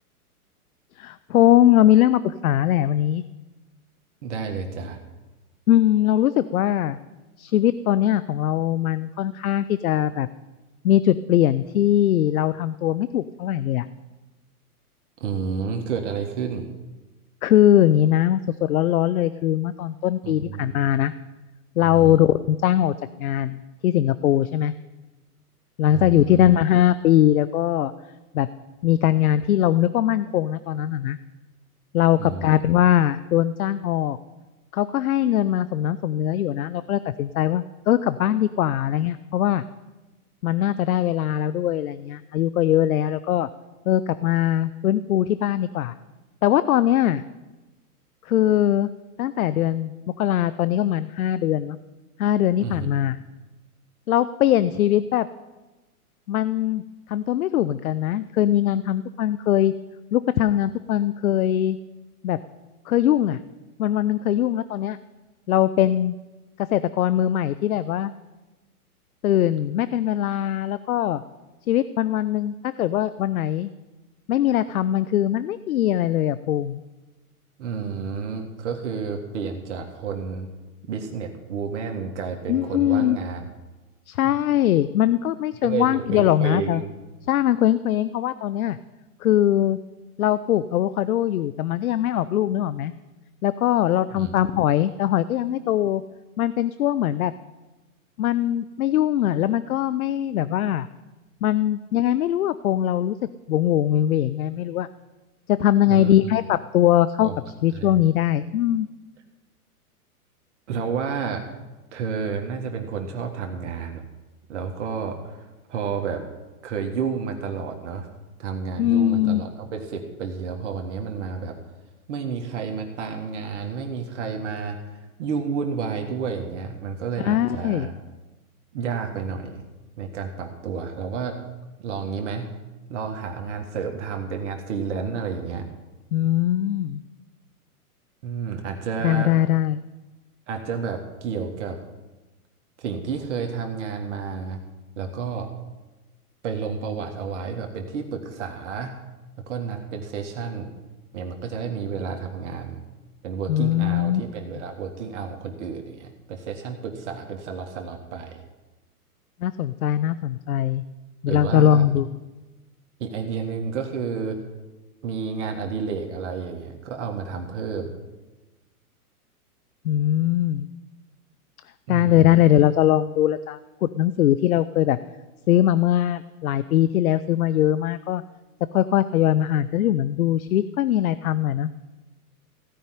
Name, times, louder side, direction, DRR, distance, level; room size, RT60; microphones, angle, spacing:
voice 1, 1.0-3.2 5.7-7.0 7.4-10.3 10.8-13.9 17.4-21.1 21.8-24.7 25.8-27.9 28.3-28.5 28.8-31.2 31.9-34.2 34.7-39.6 40.4-43.5 43.9-45.9 46.4-47.2 48.3-48.9 49.2-49.9 50.2-51.8 52.2-53.2 54.1-55.3 56.3-56.8 57.1-59.7 60.1-61.8 62.2-62.4 62.9-63.4 63.8-65.0 65.5-66.1 66.6-68.1 69.2-71.2 71.7-73.7 74.3-76.8 82.5-83.2 84.1-86.8 87.3-88.8 89.2-89.8 90.2-92.9 93.4-96.0 96.4-97.3 98.2-100.9 101.4-103.2 103.5-104.9 105.5-107.3 107.6-108.9 118.8-119.4 127.2-127.9 136.1-137.0 139.0-139.8 153.5-154.2 159.4-160.8 161.2-162.1 169.8-170.7 171.9-175.0 175.5-178.2 178.7-181.7, left 12 dB, 70° left, 15 dB, 0.6 m, -21 dB
voice 2, 4.2-5.0 15.2-16.7 20.2-20.7 21.8-22.2 25.9-26.5 32.2-32.6 52.6-52.9 77.6-80.5 80.8-83.4 84.2-84.3 85.6-86.9 94.1-94.4 105.9-106.3 107.2-107.3 107.7-108.0 110.7-111.4 111.9-114.1 114.5-116.2 116.6-118.1 118.4-121.6 122.1-127.9 128.7-129.6 130.0-131.4 131.8-132.5 132.9-135.7 138.2-139.3 140.5-141.8 142.8-144.6 145.0-145.5 146.4-149.0 149.4-150.7 151.1-152.8 153.2-158.4 161.3-161.9 163.0-164.4 165.0-167.9 171.9-172.4, right 6 dB, 50° right, 3 dB, 1.7 m, -30 dB
16.0 x 5.5 x 9.2 m, 1.2 s
hypercardioid pair, 135°, 45 cm